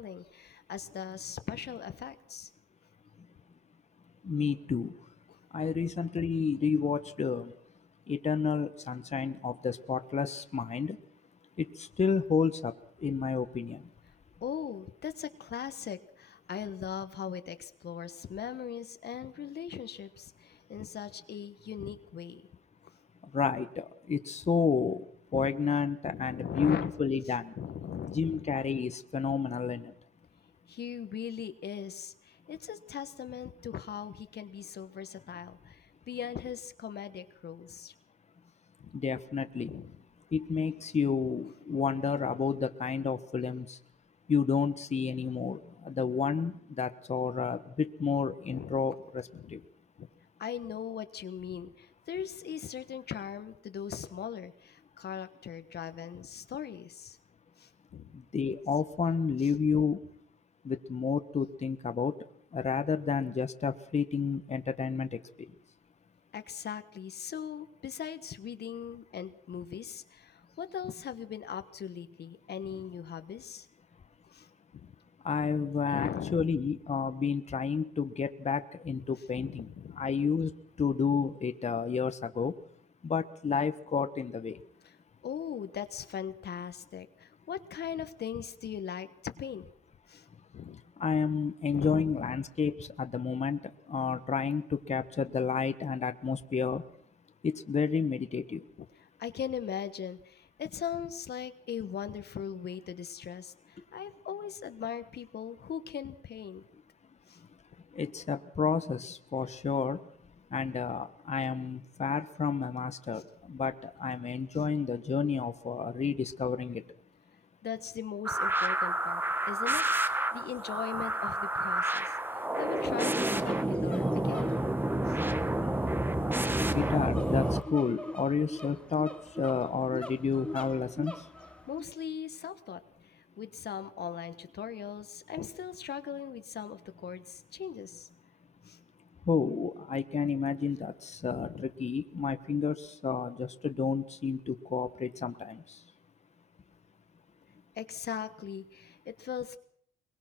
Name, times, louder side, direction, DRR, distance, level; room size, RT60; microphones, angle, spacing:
voice 1, 0.0-2.5 14.4-22.4 25.3-25.5 26.0-26.9 27.6-28.4 30.7-37.9 38.8-38.9 39.7-39.9 48.5-48.8 49.3-49.6 50.0-50.1 50.4-57.2 57.6-58.1 59.4-59.5 66.3-73.7 74.3-74.5 75.9-76.5 78.9-79.0 79.4-80.0 84.8-84.9 85.2-89.7 90.1-90.3 90.5-90.8 91.7-92.4 98.9-106.6 107.3-107.4 113.1-113.2 117.6-119.9 120.3-124.6 125.0-125.2 131.6-138.1 138.6-138.8 141.3-141.7 147.7-149.6, left 8 dB, 55° left, 10 dB, 1.3 m, -39 dB
voice 2, 4.2-4.9 5.5-7.5 8.1-11.0 11.6-12.7 13.0-13.8 23.3-25.0 25.3-27.5 28.1-29.9 38.9-39.8 40.3-43.8 44.3-49.6 58.1-60.0 60.6-62.1 62.5-65.2 75.2-79.7 80.0-80.5 80.8-82.5 83.0-84.6 91.0-93.6 93.9-96.8 97.4-98.6 107.9-110.0 110.5-113.2 113.5-116.8 126.7-127.4 127.7-131.2 139.3-145.8, left 6 dB, 35° left, 10 dB, 1.3 m, -31 dB
sound 1, 118.3-127.6, right 1 dB, 10° right, 1.2 m, -30 dB
sound 2, 122.8-131.9, left 1 dB, 5° left, 0.9 m, -42 dB
22.5 x 22.5 x 6.1 m, 0.64 s
cardioid pair, 90°, 20 cm